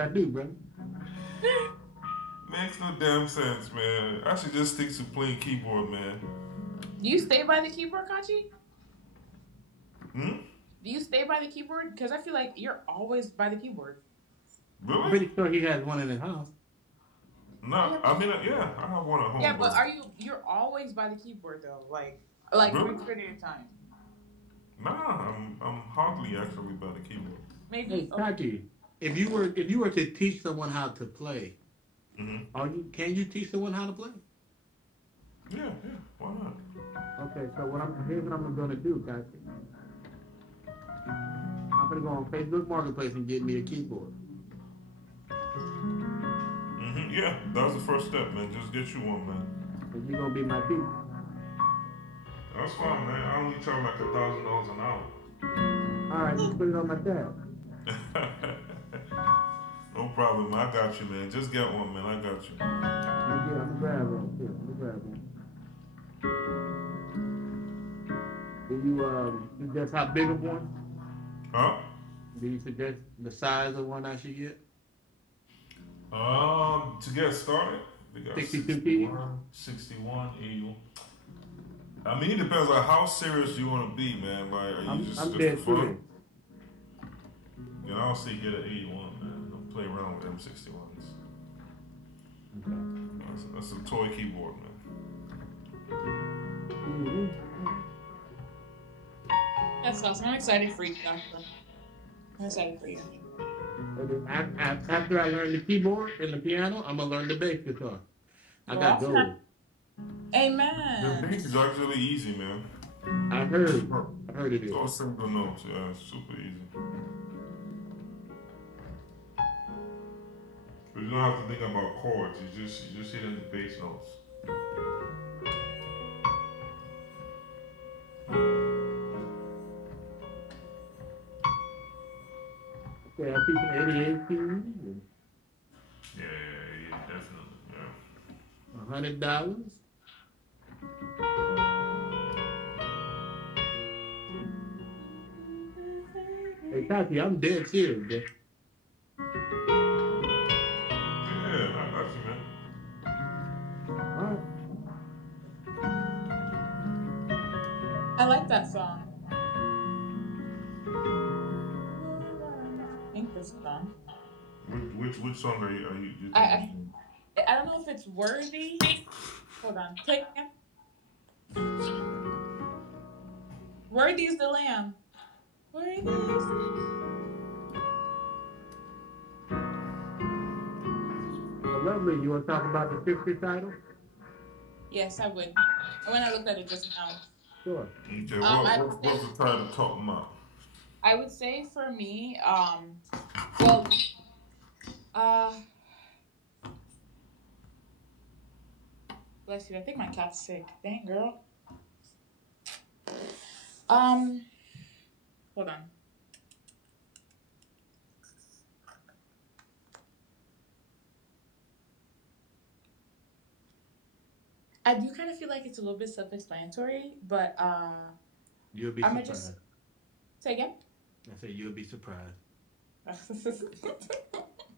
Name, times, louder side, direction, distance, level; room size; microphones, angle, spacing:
voice 1, 0.0-0.6 15.0-16.5 27.9-28.6 29.0-31.5 32.5-34.2 37.2-39.4 41.9-44.1 49.9-50.8 56.1-57.3 63.3-65.2 68.7-70.7 72.3-74.5 78.4-79.2 84.9-85.9 92.5-92.8 96.9-97.8 104.0-108.0 108.7-109.3 113.3-113.9 114.3-114.8 133.2-135.0 138.7-139.7 146.7-148.2 154.1-154.4 181.7-183.7 187.7-187.9 218.7-219.0 221.3-222.3, equal, 10° right, 0.3 m, -31 dB
voice 2, 0.7-1.7 2.0-7.1 8.9-9.4 9.7-10.6 14.8-15.3 17.3-19.8 22.7-22.9 23.2-23.4 23.8-24.4 24.8-27.9 28.3-28.4 32.2-32.5 35.4-39.2 39.4-42.8 43.4-72.8 75.5-86.2 86.5-102.6 102.9-105.6 106.1-106.2 107.2-107.3 110.0-110.4 111.0-134.6 135.7-139.2 140.1-140.2 140.6-146.9 147.6-148.3 149.2-167.2 168.8-169.7 170.0-170.3 171.5-174.0 175.2-175.4 176.0-185.2 185.6-186.4 186.7-190.9 193.1-194.4 194.8-195.1 196.6-196.8 199.1-199.2 199.9-200.1 200.6-200.8 201.7-201.8, left 4 dB, 80° left, 0.5 m, -33 dB
voice 3, 7.0-8.4 10.8-13.9 17.9-18.0 19.4-22.1 22.5-23.7 27.7-28.2 56.4-56.5 99.8-101.2 102.4-103.1 108.7-109.2 110.3-111.2 145.0-146.9 158.2-159.1 161.9-162.9 163.1-163.3 163.6-163.9 166.3-166.7 167.4-168.8 169.6-170.2 173.9-174.9 175.7-176.4 181.3-181.5 184.9-185.5 186.1-187.1 188.4-188.8 189.0-189.2 191.0-192.9 193.6-193.8 195.1-195.6 196.0-196.1 199.5-201.3 202.7-202.8 203.1-204.4 205.6-205.9 214.8-218.1 219.0-219.5 220.4-220.7 223.1-224.4, right 4 dB, 75° right, 0.4 m, -29 dB
sound 1, 121.2-132.9, left 11 dB, 30° right, 0.8 m, -48 dB
2.3 x 2.3 x 2.7 m
head